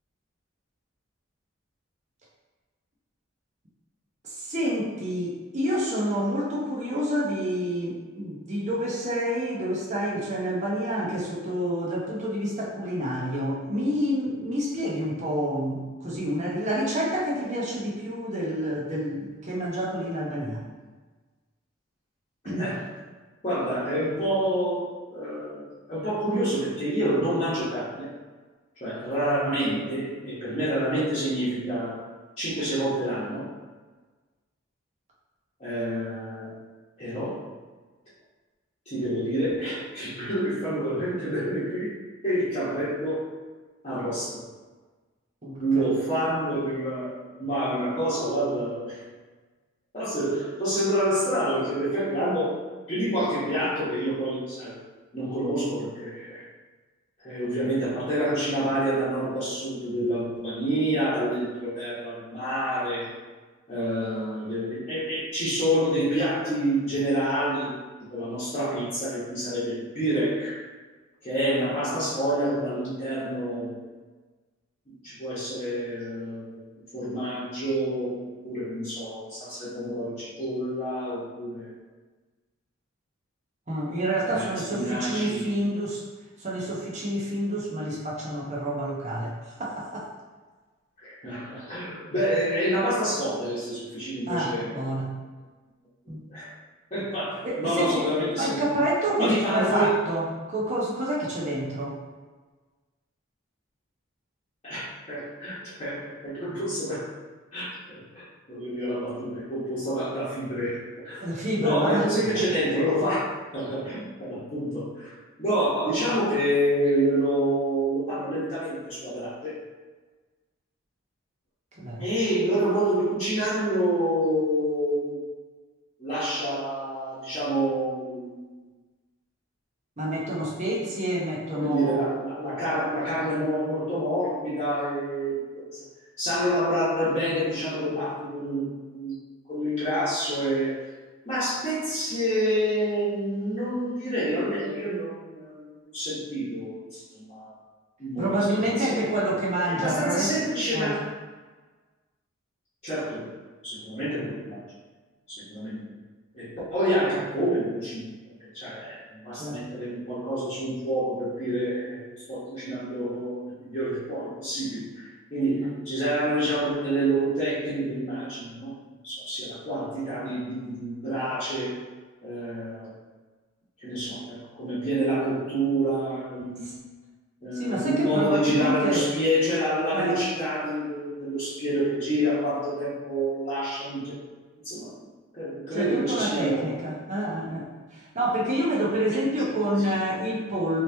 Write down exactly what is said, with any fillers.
Senti, io sono molto curiosa di, di dove sei, dove stai, cioè in Albania, anche sotto, dal punto di vista culinario. Mi, mi spieghi un po' così, una- la ricetta che ti piace di più del, del- che hai mangiato lì in Albania? Guarda, è un po', eh, è un po' curioso perché io non mangio carne, cioè raramente, e per me raramente significa cinque sei volte l'anno, eh, però ti devo dire che quello che fanno veramente bene qui è il capretto arrosto. Lo fanno di una, ma una cosa, guarda, forse può sembrare strano perché in effetti hanno più di qualche piatto che io poi, sai, non conosco perché eh, ovviamente a parte la cucina varia da nord a sud dell'Albania, dall'entroterra al mare, eh, e, e ci sono dei piatti generali, tipo la nostra pizza, che qui sarebbe il birek, che è una pasta sfoglia con all'interno ci può essere eh, formaggio, oppure che ne so, salsa di pomodoro e cipolla, oppure Mm, In realtà eh, sono i sofficini spinaci. Findus, sono i sofficini Findus, ma li spacciano per roba locale. Beh, è una pasta sfoglia, questi sofficini Ah, invece. buona. Ma- E, e No, no, senti, assolutamente ma il sì. capretto Quindi cos- com'è fanno poi. fatto? Co- cos- cos'è che c'è dentro? È composto da. Vorrei dire la battuta, è composta da, da fibre. Le fibre, No, ma eh, cos'è che c'è dentro? Lo fa. Appunto. No, diciamo che lo, lo fanno lentamente sulla brace che bello. e il loro modo di cucinarlo lascia, diciamo, Ma mettono spezie, come dire, la, mettono. la- la car- la carne mo- molto morbida e sanno lavorare bene, diciamo, le parti con, con l'ingrasso e. Ma spezie non direi, o almeno io non, non ho sentito, insomma, molte Probabilmente anche spezie. quello che È mangia, abbastanza probabilmente. semplice, ma eh. certo, sicuramente quello che mangi, sicuramente. E poi anche come lo cucini, perché cioè, non basta Certo. mettere un qualcosa su un fuoco per dire eh, sto cucinando il miglior del modo possibile. Quindi No. ci saranno, diciamo, delle loro tecniche, immagino, no? Non so, sia la quantità di, di- di- di brace, eh, che ne so, ecco, come avviene la cottura, il, Sì, ma eh, sai il che modo di girare lo probabilmente. spiedo, cioè la, la eh, velocità di- de- dello spiedo che gira, quanto tempo lo lascia lì, cioè, insomma, credo, C'è credo che tutta ci una siano. tecnica. Ah, ah, ah. No, perché io vedo per esempio Sì, con sì. eh, il pollo.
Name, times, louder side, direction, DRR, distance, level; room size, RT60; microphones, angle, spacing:
voice 1, 4.2-20.6 22.4-22.7 45.4-45.9 83.7-86.0 86.4-89.3 89.6-90.1 94.3-95.1 96.1-96.2 97.4-98.1 98.4-101.9 111.2-112.4 121.8-122.1 130.0-132.0 148.2-150.4 150.7-150.9 159.3-159.6 165.6-165.7 177.5-179.1 179.9-180.2 185.7-190.8, right 1 dB, 35° right, -4 dB, 0.8 m, -28 dB
voice 2, 22.4-22.9 23.4-28.1 28.8-32.0 32.4-33.5 35.6-36.6 37.0-37.4 38.9-42.0 42.2-43.3 43.8-44.4 45.6-49.0 49.9-52.6 52.9-54.8 55.1-56.4 57.2-63.1 63.7-67.7 68.1-70.6 71.2-73.8 75.0-76.6 76.9-81.7 84.3-85.6 91.0-94.7 96.3-96.5 96.9-98.7 99.2-100.0 104.6-107.1 107.5-107.8 108.1-108.2 108.5-111.3 111.6-115.1 115.4-119.6 122.0-125.2 126.0-128.5 131.5-135.8 136.2-139.2 139.5-140.8 141.2-147.6 148.0-149.1 149.7-151.1 152.8-153.3 153.6-154.6 155.3-155.9 156.3-158.1 158.5-159.0 159.2-168.7 169.0-171.8 172.2-172.9 173.8-176.6 177.4-184.2 184.6-185.0 185.3-186.7 189.7-189.8, right 1 dB, 30° left, -13 dB, 1.0 m, -28 dB
3.0 x 2.9 x 3.3 m, 1.3 s
head